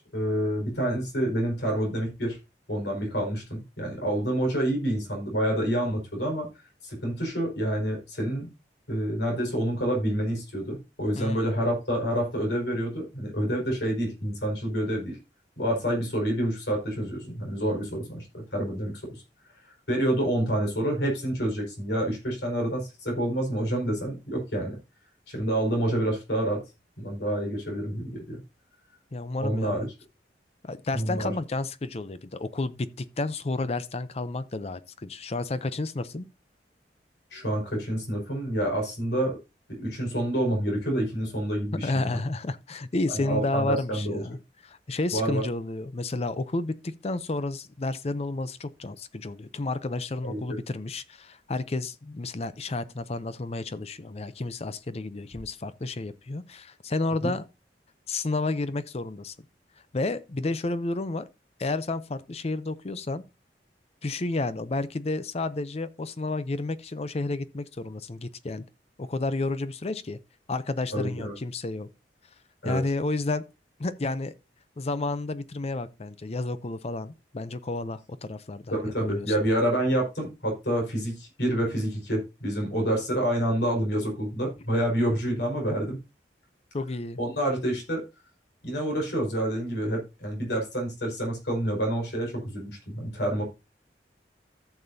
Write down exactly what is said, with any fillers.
Eee, bir tanesi benim termodinamik bir, ondan bir kalmıştım. Yani aldığım hoca iyi bir insandı, bayağı da iyi anlatıyordu ama sıkıntı şu, yani senin, eee, neredeyse onun kadar bilmeni istiyordu. O yüzden böyle her Hımm. hafta her hafta ödev veriyordu. Hani ödev de şey değil, insancıl bir ödev değil. Varsay bir soruyu bir buçuk saatte çözüyorsun. Hani zor bir soru sonuçta, termodinamik sorusu. Veriyordu on tane soru, hepsini çözeceksin. Ya üç beş tane aradan seçsek olmaz mı hocam desen, yok yani. Şimdi aldığım hoca birazcık daha rahat. Bundan daha iyi geçebilirim gibi geliyor. Ya umarım Onun ya. harici. Ya Dersten Onun harici. kalmak can sıkıcı oluyor bir de. Okul bittikten sonra dersten kalmak da daha sıkıcı. Şu an sen kaçıncı sınıfsın? Şu an kaçıncı sınıfım? Ya aslında üçün sonunda olmam gerekiyor da ikinin sonunda gitmişim şu an. İyi, Hani senin daha alttan ders falan varmış da ya. olacak. Şey Var var. sıkıcı oluyor. Mesela okul bittikten sonra derslerin olması çok can sıkıcı oluyor. Tüm arkadaşların Tabii okulu ki. bitirmiş. Herkes mesela iş hayatına falan atılmaya çalışıyor. Veya kimisi askere gidiyor, kimisi farklı şey yapıyor. Sen Hı hı. orada sınava girmek zorundasın. Ve bir de şöyle bir durum var. Eğer sen farklı şehirde okuyorsan düşün yani. O belki de sadece o sınava girmek için o şehre gitmek zorundasın. Git gel. O kadar yorucu bir süreç ki. Arkadaşların Evet, yok, evet. kimse yok. Evet. Yani o yüzden yani zamanında bitirmeye bak bence. Yaz okulu falan. Bence kovala o taraflarda Tabii tabii. Ya bir yapabiliyorsan. ara ben yaptım. Hatta fizik bir ve fizik iki, bizim o dersleri aynı anda aldım yaz okulunda. Bayağı bir yorucuydu ama verdim. Çok iyi. Onun haricinde işte yine uğraşıyoruz ya, dediğim gibi hep yani bir dersten ister istemez kalınıyor. Ben o şeye çok üzülmüştüm. Hani termo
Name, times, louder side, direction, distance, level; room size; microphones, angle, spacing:
voice 1, 0.0-2.4 2.7-6.5 6.8-8.5 8.9-15.2 15.6-19.2 19.9-24.8 25.3-26.6 27.0-28.4 29.4-29.9 30.9-31.3 37.3-39.4 39.8-42.1 43.1-44.2 45.1-45.4 50.2-50.6 70.9-71.3 72.6-72.8 78.7-86.0 87.2-88.0 88.6-93.4, right 1 dB, 75° left, 5.0 m, -28 dB
voice 2, 11.2-11.6 29.1-29.9 30.6-36.3 41.8-44.4 44.6-57.4 58.1-59.3 59.9-61.3 61.6-63.2 64.0-68.6 69.0-70.2 70.5-71.9 72.6-73.4 73.8-74.3 74.8-78.7 79.0-79.3 86.7-87.2, left 2 dB, 35° left, 0.6 m, -31 dB
14.5 x 6.9 x 2.7 m
head